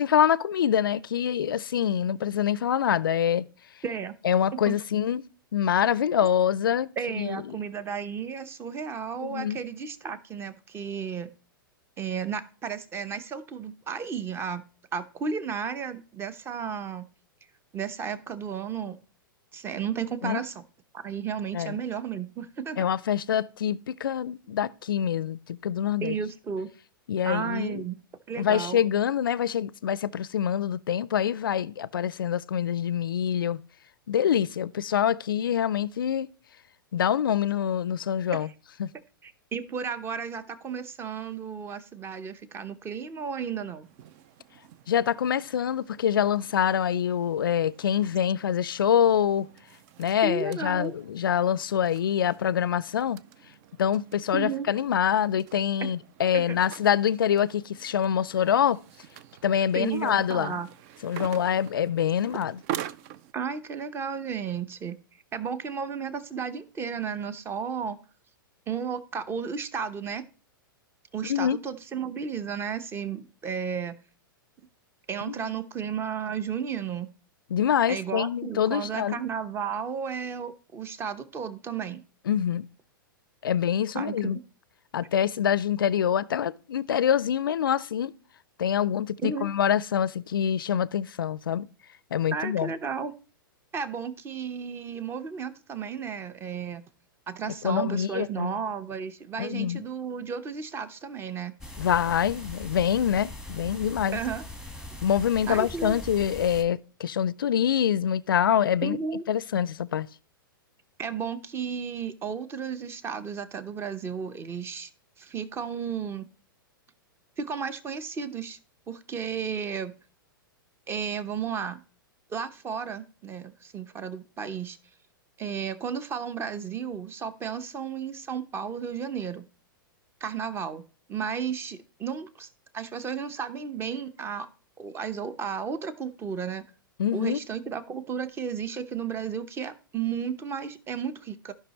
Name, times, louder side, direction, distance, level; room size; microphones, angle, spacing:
voice 1, 0.0-3.4 4.2-5.2 5.5-7.6 9.2-9.6 20.2-20.4 21.5-21.8 22.8-26.2 27.1-27.8 28.4-33.6 34.1-36.3 36.9-38.5 38.8-38.9 44.9-49.5 50.0-53.2 53.8-58.8 59.4-60.6 61.0-62.6 71.2-71.6 75.3-75.4 77.5-79.2 82.3-82.6 83.4-84.4 84.9-88.1 88.6-91.7 92.1-92.7 97.6-98.6 99.4-99.8 101.8-104.2 105.0-109.0 109.3-110.1 137.0-137.4, left 9 dB, 75° left, 0.4 m, -25 dB
voice 2, 3.8-4.1 4.6-4.7 7.0-11.3 12.0-14.6 14.9-17.1 17.7-19.0 19.5-20.6 20.9-22.9 26.0-26.7 27.2-28.0 28.3-28.8 39.2-43.9 50.2-50.9 54.3-54.7 56.3-56.6 59.7-60.7 63.3-65.0 65.3-68.0 68.7-70.2 71.1-74.0 75.1-77.1 77.9-82.0 83.9-84.4 89.2-89.5 92.3-93.1 93.7-96.8 97.3-101.6 104.1-104.4 105.5-106.0 108.8-109.2 111.0-114.9 115.2-116.3 117.4-118.6 118.9-120.0 120.9-121.8 122.3-124.8 125.4-129.5 130.2-130.8 131.1-132.5 132.7-134.5 134.8-136.6 137.1-141.5, right 6 dB, 20° right, 0.8 m, -33 dB
sound 1, 43.8-63.3, right 11 dB, 45° right, 0.5 m, -45 dB
sound 2, 101.6-106.6, left 1 dB, 5° right, 1.4 m, -41 dB
15.0 x 5.7 x 3.0 m
figure-of-eight pair, 105°, 12 cm